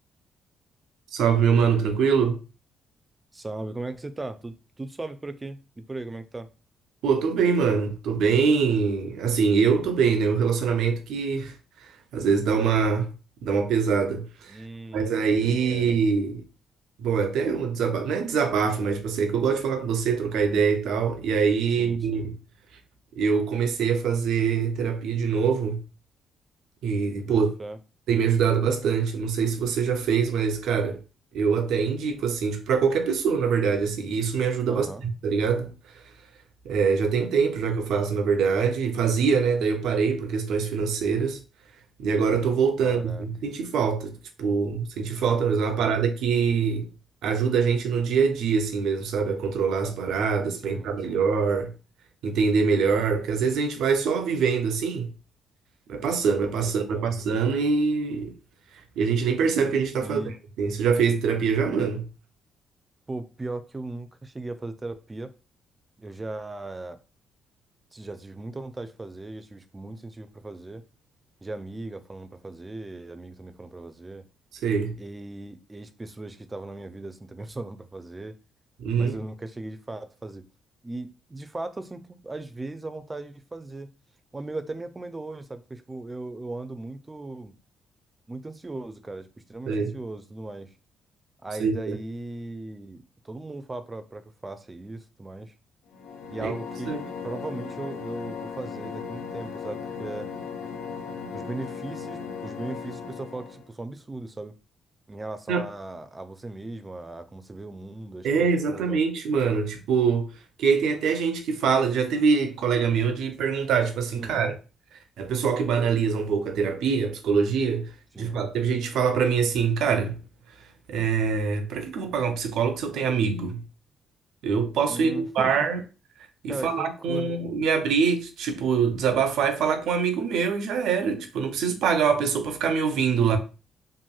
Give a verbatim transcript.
Salve, meu mano, tranquilo? Salve, como é que você tá? Tudo, tudo suave por aqui. E por aí, como é que tá? Pô, tô bem, mano. Tô bem. Assim, eu tô bem, né? O relacionamento que às vezes dá uma, dá uma pesada. Mas Hum, é. aí. Bom, é até um desabafo. Não é desabafo, mas tipo assim, é que eu gosto de falar com você, trocar ideia e tal. E Sim, sim. aí eu comecei a fazer terapia de novo. E, Boto pô, fé. tem me ajudado bastante. Não sei se você já fez, mas, cara, eu até indico, assim, tipo, pra qualquer pessoa, na verdade, assim. E isso me ajuda Aham. bastante, tá ligado? É, já tem tempo já que eu faço, na verdade. Fazia, né? Daí eu parei por questões financeiras. E agora eu tô voltando. É. Senti falta. Tipo, senti falta mesmo. É uma parada que ajuda a gente no dia a dia, assim mesmo, sabe? A controlar as paradas, Sim, pensar sim. melhor, entender melhor. Porque às vezes a gente vai só vivendo assim, vai passando, vai Boto passando, vai fé. passando e, e a gente nem percebe o que a gente tá fazendo. E, E você já fez terapia já, mano? pô, pior que eu nunca cheguei a fazer terapia. Eu já, já tive muita vontade de fazer, já tive, tipo, muito incentivo pra fazer. De amiga falando pra fazer, amigo também falando pra fazer. Sei. E ex-pessoas que estavam na minha vida, assim, também falando pra fazer. Mas eu Uhum. nunca cheguei de fato a fazer. E, de fato, eu sinto, às vezes, a vontade de fazer. Um amigo até me recomendou hoje, sabe? Porque, tipo, eu, eu ando muito, muito ansioso, cara. Tipo, extremamente Sei. ansioso e tudo mais. Aí, Sei. daí, todo mundo fala pra, pra que eu faça isso e tudo mais. E é É algo que interessante. provavelmente eu, eu vou fazer daqui a um tempo, sabe? Porque os benefícios, os benefícios, o pessoal fala que, tipo, são absurdos, sabe? Em relação a, a você mesmo, a como você vê o mundo, as É, coisas ao seu redor. exatamente, mano. Tipo, que aí tem até gente que fala, já teve colega meu de perguntar, tipo assim, Uhum. cara, é pessoal que banaliza um pouco a terapia, a psicologia, de Sim. falar, teve gente que fala pra mim assim, cara, é, pra que que eu vou pagar um psicólogo se eu tenho amigo? Eu posso ir Hum, no bar e cara, falar concordo. com, me abrir, tipo, desabafar e falar com um amigo meu e já era. Tipo, eu não preciso pagar uma pessoa pra ficar me ouvindo lá.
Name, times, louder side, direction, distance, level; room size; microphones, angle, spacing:
voice 1, 1.1-2.4 7.0-11.6 12.1-13.1 13.4-14.6 14.9-16.4 17.0-22.4 23.2-25.8 26.8-27.5 28.1-31.0 31.3-34.9 35.2-35.7 36.6-41.4 42.0-46.9 47.2-51.7 52.2-55.1 55.9-58.3 59.0-60.2 60.6-62.1 74.6-74.9 78.8-79.2 89.7-89.9 91.6-92.0 96.4-96.5 96.8-97.0 105.5-105.7 108.2-110.3 110.6-114.6 115.2-120.2 120.9-123.6 124.4-125.8 126.4-133.4, right 6 dB, 80° right, 0.5 m, -24 dB
voice 2, 3.3-6.5 14.5-16.0 21.7-22.3 27.2-27.8 34.7-35.1 42.8-43.2 50.6-51.3 56.6-57.1 60.0-60.3 63.1-65.3 66.0-67.0 67.9-70.8 71.4-74.3 75.0-78.4 78.9-80.4 80.8-83.9 84.3-87.6 88.3-90.7 91.4-95.5 96.3-96.9 97.2-100.3 101.3-104.6 105.1-109.0 114.1-114.5 118.1-118.4 124.9-125.5 126.5-127.3 133.2-133.4, right 2 dB, 20° right, 0.4 m, -38 dB
sound 1, 95.9-103.7, left 6 dB, 90° left, 0.5 m, -37 dB
2.9 x 2.5 x 2.3 m
cardioid pair, 90°, 0 cm